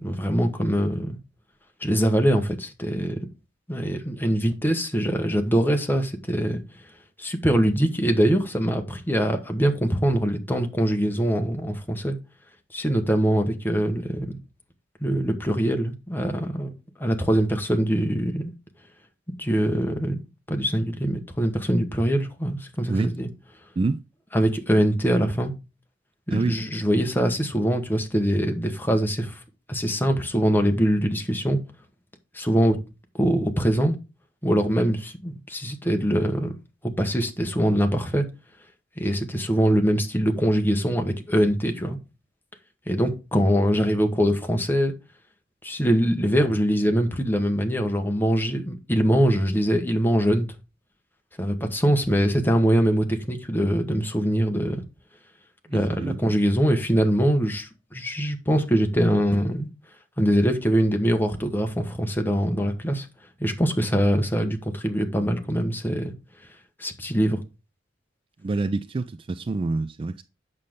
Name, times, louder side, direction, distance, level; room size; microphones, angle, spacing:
voice 1, 0.0-1.2 1.8-3.3 3.7-6.6 7.2-12.2 12.7-14.4 15.0-18.5 19.3-23.3 24.3-25.5 26.3-29.4 29.7-31.6 32.3-32.8 33.2-34.0 34.4-36.5 36.8-38.3 39.0-42.0 42.9-44.9 45.6-50.5 51.4-54.8 55.7-59.7 60.2-63.1 63.4-66.1 66.8-67.4, equal, 10° left, 1.2 m, -23 dB
voice 2, 68.4-70.2, right 3 dB, 30° right, 0.3 m, -26 dB
8.5 x 6.5 x 3.7 m
head